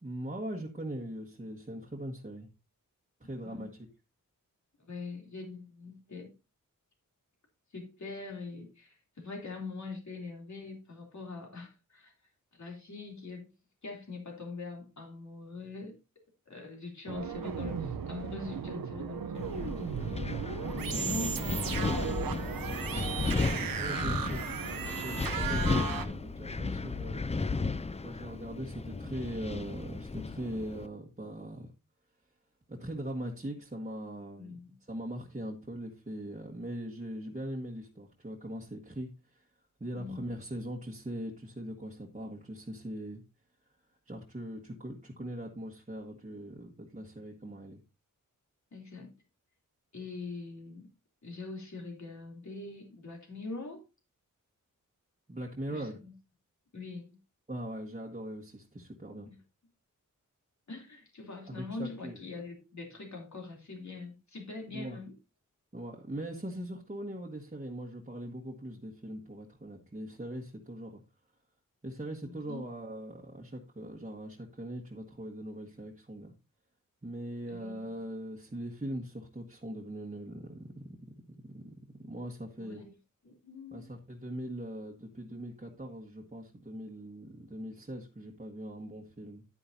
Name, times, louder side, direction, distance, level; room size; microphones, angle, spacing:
voice 1, 0.0-2.5 3.2-3.9 23.8-24.5 25.0-27.2 28.0-31.7 32.7-34.6 34.9-39.5 39.8-43.2 44.0-47.8 55.3-56.0 57.5-59.3 61.5-62.2 64.7-65.0 65.7-71.0 71.8-76.3 77.0-81.0 81.3-82.8 83.7-89.4, right 1 dB, 20° right, 1.6 m, -41 dB
voice 2, 4.8-6.3 7.7-12.1 12.5-13.5 13.8-15.9 16.5-20.3 20.9-22.5 23.9-24.8 34.4-34.7 39.9-40.3 48.7-49.1 49.9-50.9 51.2-53.8 55.7-56.1 56.7-57.2 59.2-59.4 60.7-65.1 72.3-72.6 77.5-77.9 82.6-82.9 83.2-83.9, left 3 dB, 55° left, 3.2 m, -43 dB
sound 1, 17.1-26.1, right 7 dB, 85° right, 0.8 m, -36 dB
Wind, 19.3-30.9, left 3 dB, 20° left, 0.5 m, -34 dB
9.9 x 9.6 x 2.8 m
wide cardioid pair, 85°, 34 cm